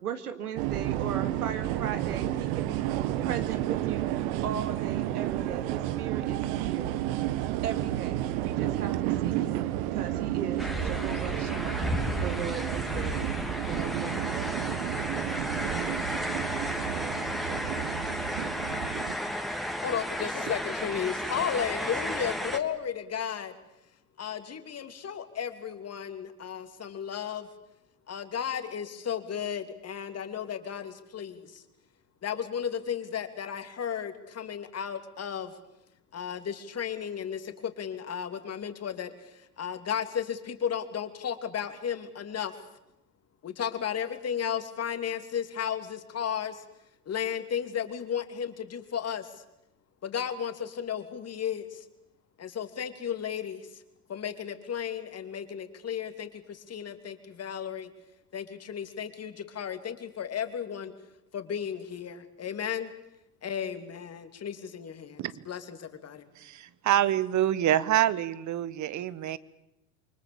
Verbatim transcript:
Worship Wednesday or Fire Friday, he can be present with you all day, every day. His spirit is here every day. We just have to seek him because he is Jehovah Shammah, the Lord is there. This is Secretary. Hallelujah. Glory to God. Uh, G B M, show everyone uh, some love. Uh, God is so good, and I know that God is pleased. That was one of the things that, that I heard coming out of uh, this training and this equipping uh, with my mentor, that uh, God says his people don't, don't talk about him enough. We talk about everything else, finances, houses, cars, land, things that we want him to do for us. But God wants us to know who he is. And so thank you, ladies, for making it plain and making it clear. Thank you, Christina. Thank you, Valerie. Thank you, Trinice. Thank you, Jakari. Thank you for everyone for being here. Amen. Amen. Trinice is in your hands. Blessings, everybody. Hallelujah. Hallelujah. Amen.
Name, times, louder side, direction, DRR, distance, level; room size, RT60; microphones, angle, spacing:
voice 1, 0.0-2.9 3.2-6.9 7.6-11.9 12.2-13.3 13.7-14.4, right 8 dB, 85° right, 9 dB, 2.3 m, -37 dB
sound 1, 0.6-19.1, right 13 dB, 60° right, 1.6 m, -31 dB
sound 2, 10.6-22.6, equal, ahead, 2.7 m, -33 dB
voice 2, 19.8-23.5 24.2-27.5 28.1-31.6 32.2-35.5 36.1-42.6 43.4-46.6 47.1-49.4 50.0-51.8 52.4-53.8 54.1-57.9 58.3-60.9 61.3-62.9 63.4-66.3, left 8 dB, 35° left, 9 dB, 3.1 m, -34 dB
voice 3, 66.4-69.4, right 12 dB, 40° right, 19 dB, 1.3 m, -26 dB
29.0 x 24.0 x 7.3 m, 0.86 s
hypercardioid pair, 75°, 44 cm